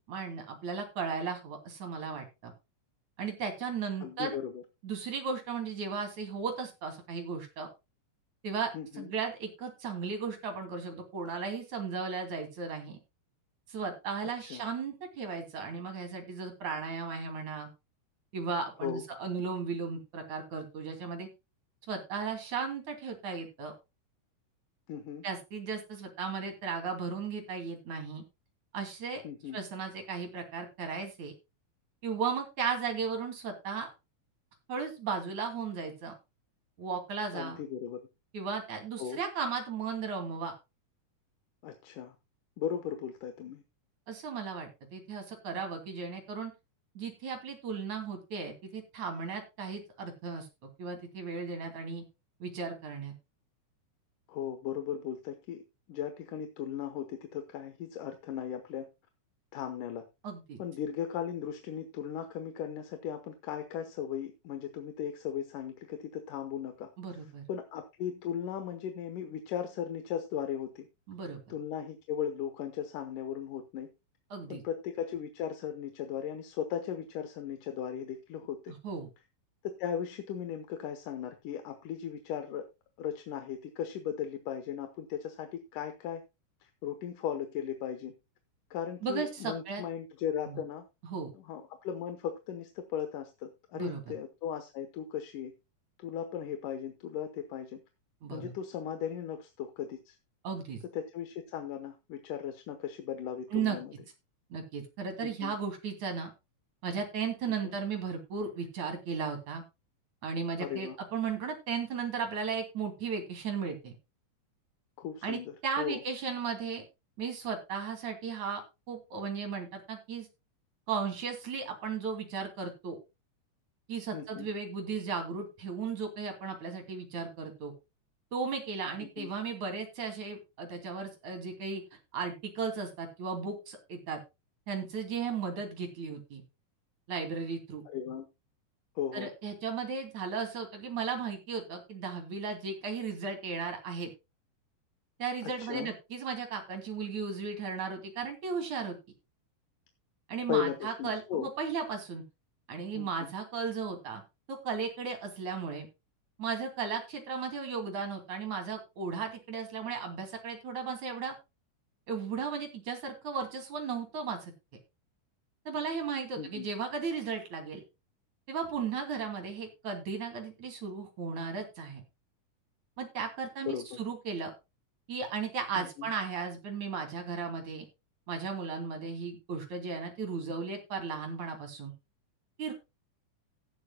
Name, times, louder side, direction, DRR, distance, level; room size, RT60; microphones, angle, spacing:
voice 1, 0.1-2.5 3.2-4.4 4.8-7.7 8.4-13.0 13.7-17.7 18.3-21.3 21.9-23.7 25.2-28.2 28.7-29.2 29.5-31.3 32.0-33.9 34.7-36.1 36.8-37.6 38.3-40.5 44.1-46.5 47.0-52.0 52.4-53.1 60.2-60.6 67.0-67.5 71.1-71.4 74.3-74.6 78.7-79.1 89.0-89.8 90.5-90.6 91.0-91.3 93.7-94.1 98.2-98.5 100.4-100.8 103.5-103.8 104.5-106.3 106.8-109.6 110.2-113.9 115.2-116.9 117.2-118.6 118.9-120.3 120.9-123.0 123.9-127.7 128.3-131.8 132.1-134.2 134.7-136.4 137.1-137.8 139.1-144.1 145.2-149.0 150.3-152.2 152.7-154.2 154.5-155.9 156.4-161.3 162.1-164.5 165.7-167.8 168.5-172.0 173.0-174.5 175.1-177.9 178.3-181.9 182.6-182.7, right 5 dB, 65° right, 5 dB, 3.9 m, -36 dB
voice 2, 4.0-4.6 8.7-9.1 14.4-14.6 18.8-19.0 24.9-25.2 29.2-29.6 37.3-38.0 39.0-39.2 41.6-42.2 42.6-43.6 54.3-55.6 55.9-58.9 59.5-60.1 60.6-66.9 67.5-70.9 71.5-73.9 74.5-78.7 79.6-82.7 83.0-86.2 86.6-88.2 88.7-90.9 91.3-95.5 96.0-97.8 98.3-100.2 100.9-103.9 105.2-105.5 107.6-107.8 110.6-111.0 115.0-116.0 124.1-124.5 129.0-129.3 137.9-138.3 139.0-139.3 145.4-145.9 150.5-151.5 152.7-153.3 166.4-166.7 173.6-174.0 175.8-176.1, left 9 dB, 85° left, 7 dB, 2.7 m, -37 dB
15.5 x 11.5 x 2.2 m, 0.26 s
omnidirectional pair, 3.7 m